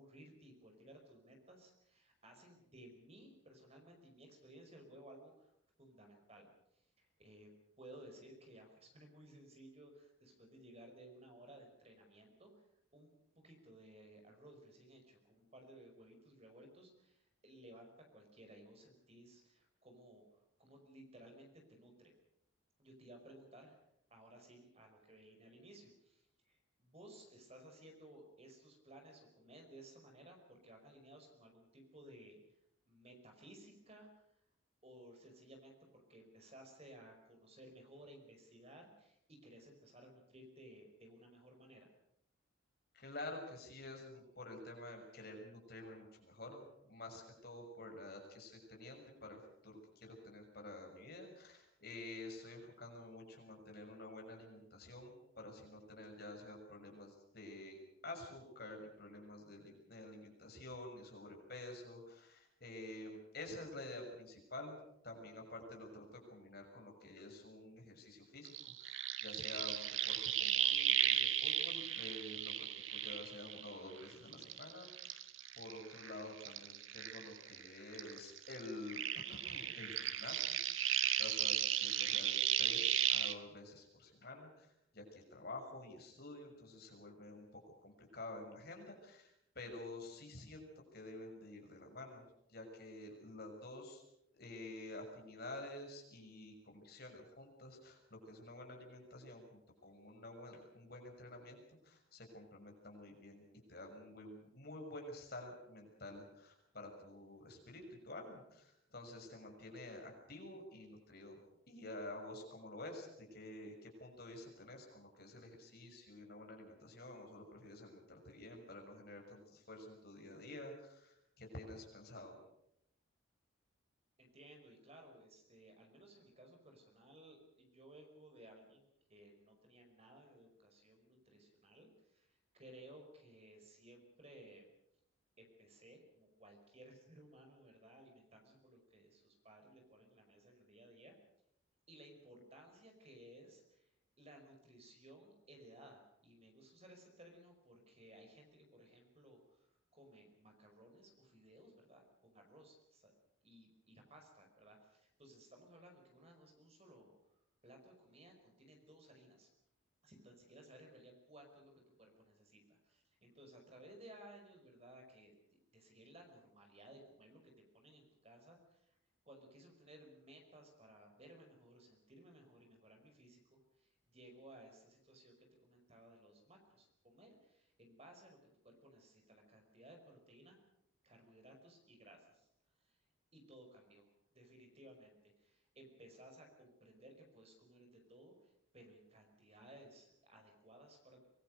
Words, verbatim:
ocurrir o el llegar a tus metas hacen de mí personalmente y mi experiencia del juego algo fundamental. Eh, puedo decir que, aunque suene muy sencillo, después de llegar de una hora de entrenamiento, un poquito de arroz recién hecho con un par de huevitos revueltos levanta a cualquiera y vos sentís como, como literalmente te nutre. Yo te iba a preguntar, ahora sí, a lo que vine al inicio. ¿Vos estás haciendo estos planes o comes de esta manera porque van alineados con algún tipo de metafísica o sencillamente porque empezaste a conocer mejor, a investigar y querés empezar a nutrirte de una mejor manera? Claro que sí, es por el tema de querer nutrirme mucho mejor, más que todo por la edad que estoy teniendo y para el futuro que quiero tener para mi vida. Eh, estoy enfocándome mucho en mantener una buena alimentación para así no tener ya sea problemas de azúcar, ni problemas de, de alimentación, ni sobrepeso. Eh, esa es la idea principal. También aparte lo trato de combinar con lo que es un ejercicio físico, ya sea un deporte como el fútbol, eh, lo practico ya sea una o dos veces a la semana. Por otro lado también tengo lo que es el, el gimnasio, trato de hacer tres a dos veces por semana, ya que trabajo y estudio, entonces se vuelve un poco complicado en la agenda. Pero sí siento que deben de ir de la mano, ya que las dos eh, afinidades y convicciones juntas, lo que es una buena alimentación junto con una buena, un buen entrenamiento, se complementan muy bien y te dan un buen, muy buen estado mental para tu espíritu y tu alma. Entonces te mantiene activo y nutrido. ¿Y a vos cómo lo ves? ¿De qué, qué punto de vista tenés con lo que es el ejercicio y una buena alimentación? ¿O solo prefieres alimentarte bien para no generar tanto esfuerzo en tu día a día? ¿Qué tienes pensado? Entiendo, y claro, este, al menos en mi caso personal, yo vengo de alguien que no tenía nada de educación nutricional. Creo que siempre empecé, como cualquier ser humano, ¿verdad?, alimentándose por lo que sus padres le ponen en la mesa en el día a día, y la importancia que es la nutrición heredada. Y me gusta usar este término porque hay gente que, por ejemplo, come macarrones o fideos, ¿verdad?, con arroz y, y la pasta, ¿verdad? Entonces estamos hablando que una, un solo plato de comida contiene dos harinas, sin tan siquiera saber en realidad cuánto es lo que tu cuerpo necesita. Entonces, a través de años, ¿verdad?, que de seguir la normalidad de comer lo que te ponen en tu casa, cuando quise obtener metas para verme mejor, sentirme mejor y mejorar mi físico, llego a esta situación que te comentaba de los macros. Comer en base a lo que tu cuerpo necesita, la cantidad de proteína, carbohidratos y grasas. Y todo cambió, definitivamente. Empezás a comprender que puedes comer de todo, pero en cantidades adecuadas para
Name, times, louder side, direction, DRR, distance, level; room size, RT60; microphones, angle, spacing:
voice 1, 0.0-5.5 5.8-6.5 6.7-7.5 7.8-12.5 12.9-13.1 13.4-20.2 20.6-22.1 22.8-23.8 24.1-32.4 32.9-34.2 34.8-41.9 124.2-134.7 135.4-141.1 141.9-143.9 144.2-153.1 153.4-157.2 157.6-159.5 160.0-165.3 165.7-169.0 169.3-178.4 178.6-180.6 181.0-182.5 182.8-183.0 183.3-184.1 184.3-191.3, right 1 dB, 30° right, 4 dB, 5.2 m, -59 dB
voice 2, 42.9-64.8 65.0-68.5 68.8-75.2 75.5-90.7 90.9-92.2 92.5-94.0 94.3-111.4 111.7-122.4, left 2 dB, 50° left, 2 dB, 6.4 m, -50 dB
sound 1, 68.4-74.0 74.3-77.7 77.9-83.3, right 11 dB, 80° right, 1.5 m, -35 dB
24.5 x 22.0 x 6.6 m, 0.76 s
head